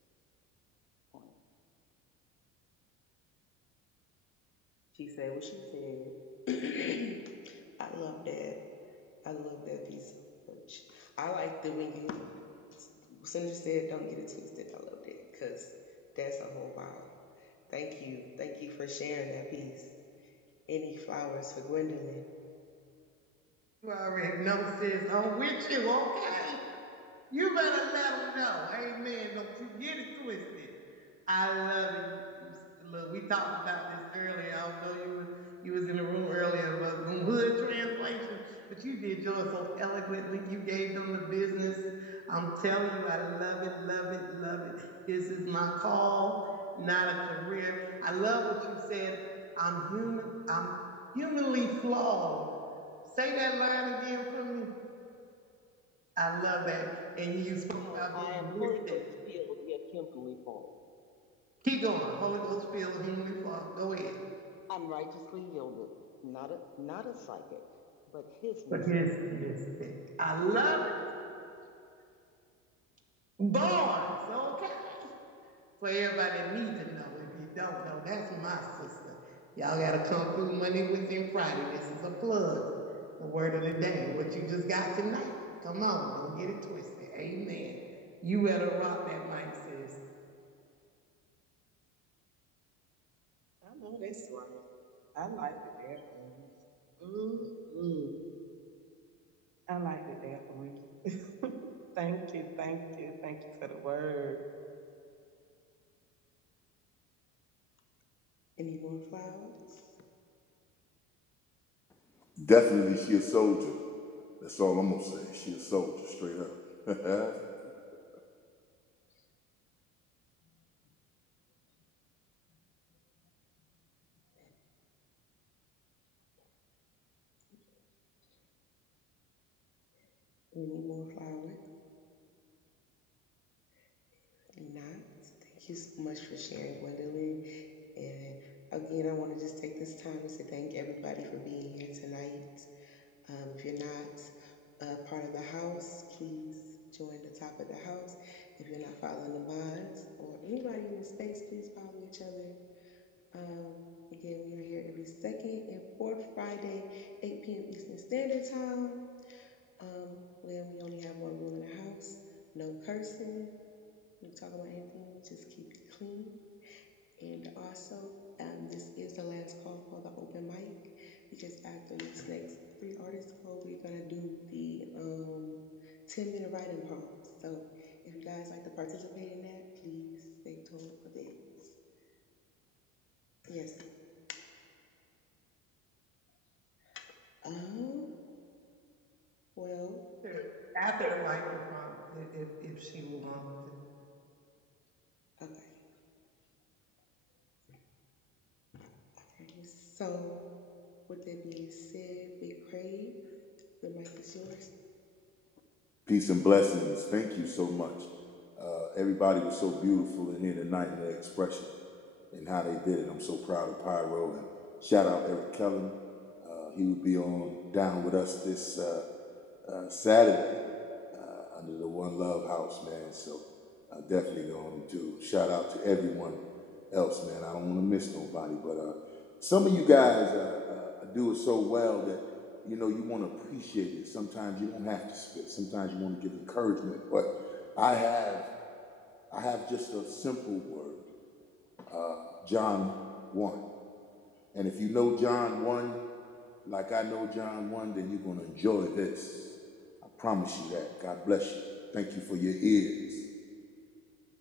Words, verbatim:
She said what she said. I love that. I love that piece so much. I like the when you, Cinder said, don't get it twisted. I loved it because that's a whole vibe. Thank you. Thank you for sharing that piece. Any flowers for Gwendolyn? You already know, sis. I'm with you, okay? You better let them know. Amen. Don't you get it twisted. I love it. Look, we talked about this earlier. I don't know you was, you was in the room earlier about the Hood translation, but you did yours so eloquently. You gave them the business. I'm telling you, I love it, love it, love it. This is my call, not a career. I love what you said. I'm human. I'm humanly flawed. Say that line again for me. I love that. And you spoke about being rooted. Humanly flawed. Keep going. Holy Ghost filled, humanly flawed. Go ahead. I'm righteously yielded. Not a not a psychic, but his. But his, his, his. I love it. Bars, okay. For everybody that needs to know. If you don't know, that's my sister. Y'all gotta come through Monday, Wednesday, and Friday. This is a plug. The word of the day. What you just got tonight. Come on, don't get it twisted. Amen. You better rock that mic, sis. I know that's right. I like it there. Mm-hmm. I like it there, Winky. Thank you, thank you, thank you for the word. Any more flowers? Definitely, she a soldier. That's all I'm gonna say. She a soldier, straight up. Any more flowers? If not, thank you so much for sharing, Gwendolyn. And again, I want to just take this time to say thank everybody for being here tonight. Um, if you're not uh, part of the house, please join the top of the house. If you're not following the mods or anybody in the space, please follow each other. Um, again, we are here every second and fourth Friday, eight p m Eastern Standard Time. Um, when we only have one rule in the house, no cursing. When you talk about anything, just keep it clean. And also, um, this is the last call for the open mic, because after these next three artists go, we're gonna do the um, ten minute writing prompt. So if you guys like to participate in that, please stay tuned for this. Yes. Um. Well, after the microphone, if if she will want to. Okay. Okay. So, with that being said, Big Crave, the mic is yours. Peace and blessings. Thank you so much. Uh, everybody was so beautiful in here tonight in their expression and how they did it. I'm so proud of Pyro. And shout out Eric Kellen. Uh, he will be on down with us this uh, uh, Saturday uh, under the One Love House, man. So I'm definitely going to shout out to everyone else, man. I don't want to miss nobody, but uh, some of you guys uh, uh, do it so well that you know, you want to appreciate it. Sometimes you don't have to spit. Sometimes you want to give encouragement. But I have, I have just a simple word, uh, John one. And if you know John one, like I know John one, then you're going to enjoy this. I promise you that. God bless you. Thank you for your ears.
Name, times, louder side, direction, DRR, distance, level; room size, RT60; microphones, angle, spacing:
voice 1, 4.9-6.1 6.5-8.6 9.2-10.1 10.5-12.3 12.7-15.7 16.2-17.1 17.4-19.9 20.2-20.3 20.7-22.2 108.6-109.9 124.4-124.5 130.5-131.6 134.5-135.1 135.4-137.7 138.0-146.6 146.9-152.6 152.8-153.0 153.3-162.2 162.5-163.6 164.2-166.3 166.6-166.9 167.2-172.5 172.8-177.1 177.4-181.7 183.4-183.9 186.9-187.1 187.4-188.2 189.6-190.5 195.4-195.7 197.7-197.8 198.7-200.5 201.1-203.2 203.8-204.7, left 6 dB, 30° left, 6 dB, 0.9 m, -41 dB
voice 2, 23.8-26.6 27.3-30.7 31.3-32.5 32.8-35.3 35.6-38.4 38.7-46.3 46.8-49.2 49.6-50.7 51.1-52.5 53.2-54.7 56.2-56.9 57.1-59.0 61.6-64.1 68.7-70.9 73.4-75.1 75.8-79.1 79.6-82.6 83.2-85.3 85.6-87.8 88.2-89.9 190.2-190.4 190.7-193.8, right 2 dB, 20° right, 1 dB, 1.7 m, -33 dB
voice 3, 57.8-60.7 64.7-65.9 66.2-67.8 68.1-69.1 70.5-70.8 71.3-71.4, left 11 dB, 65° left, 9 dB, 0.7 m, -41 dB
voice 4, 93.6-94.6 95.1-96.5 97.0-98.1 99.7-101.5 101.9-104.4, right 6 dB, 45° right, 8 dB, 0.9 m, -38 dB
voice 5, 112.4-113.7 114.4-116.5 116.9-117.5 206.1-208.1 208.6-211.7 212.3-214.5 214.8-215.9 216.4-219.1 219.6-220.6 221.1-223.4 223.9-226.4 226.9-228.9 229.4-232.2 232.6-238.4 239.3-241.0 241.9-243.0 243.3-243.6 244.5-246.0 246.7-249.6 250.2-251.6 251.9-253.3, left 4 dB, 5° left, 4 dB, 0.3 m, -30 dB
8.9 x 6.6 x 7.9 m, 2.5 s
figure-of-eight pair, 65°, 41 cm